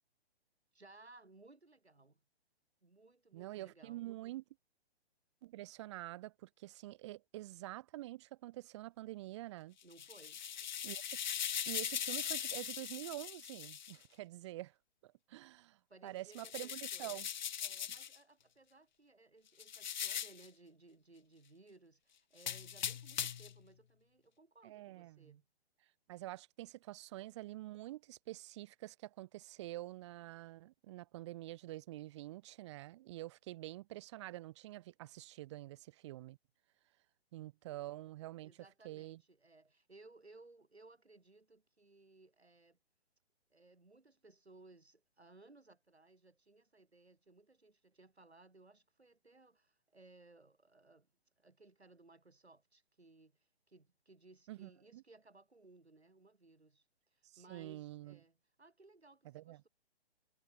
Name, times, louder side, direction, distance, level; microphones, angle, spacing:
voice 1, 0.7-2.2 2.8-4.1 9.8-10.7 15.9-17.2 17.6-25.5 38.4-42.8 43.5-51.1 51.4-59.7, right 2 dB, 80° right, 2.8 m, -62 dB
voice 2, 3.3-4.4 5.4-9.8 10.8-11.2 11.7-14.8 15.0-17.3 24.6-25.4 26.1-36.4 37.3-38.5 38.8-39.2 54.5-55.0 57.2-58.2 59.3-59.6, right 16 dB, 30° right, 1.1 m, -47 dB
sound 1, 9.8-14.0 16.3-18.2 19.6-20.5 22.4-23.6, left 9 dB, 45° left, 0.4 m, -40 dB
figure-of-eight pair, 130°, 32 cm